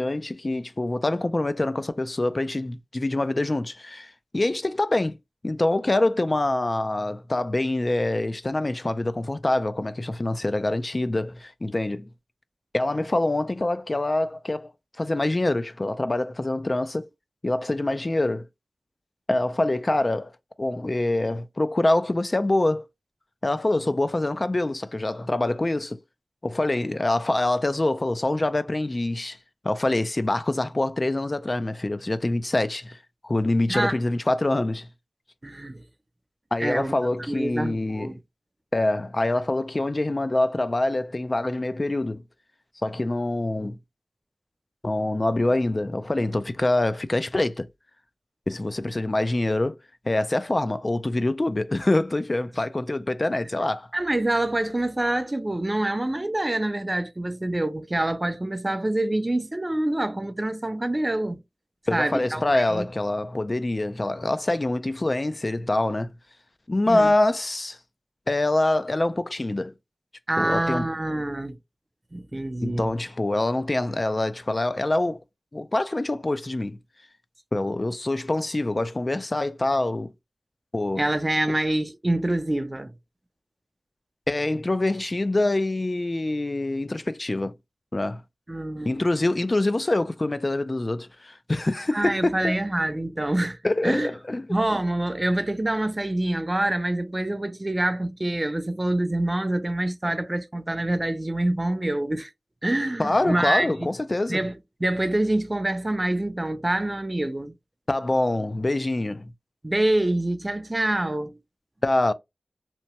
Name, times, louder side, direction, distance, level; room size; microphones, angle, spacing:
voice 1, 0.0-5.2 5.4-12.1 12.7-14.7 15.0-17.1 17.4-18.4 19.3-20.3 20.6-22.8 23.4-26.0 26.4-29.4 29.6-33.0 33.2-34.9 36.5-38.2 38.7-42.2 42.8-43.8 44.8-47.7 48.5-49.8 50.1-53.9 61.9-66.1 66.7-67.8 68.3-69.7 70.4-70.9 72.6-75.2 75.5-76.8 77.5-80.1 80.7-81.1 84.3-87.5 87.9-88.2 88.9-92.5 93.6-94.5 103.0-104.4 107.9-109.2 111.8-112.1, left 2 dB, 40° left, 0.3 m, -25 dB
voice 2, 35.4-35.8 36.6-36.9 37.3-38.2 53.9-61.4 61.9-62.9 66.9-67.1 70.3-71.6 72.1-72.9 81.0-82.9 88.5-89.0 91.9-94.1 94.5-102.3 102.6-103.7 104.3-104.5 104.8-107.5 109.6-111.4, right 1 dB, 30° right, 0.4 m, -26 dB
2.8 x 2.2 x 2.8 m
wide cardioid pair, 50°, 0 cm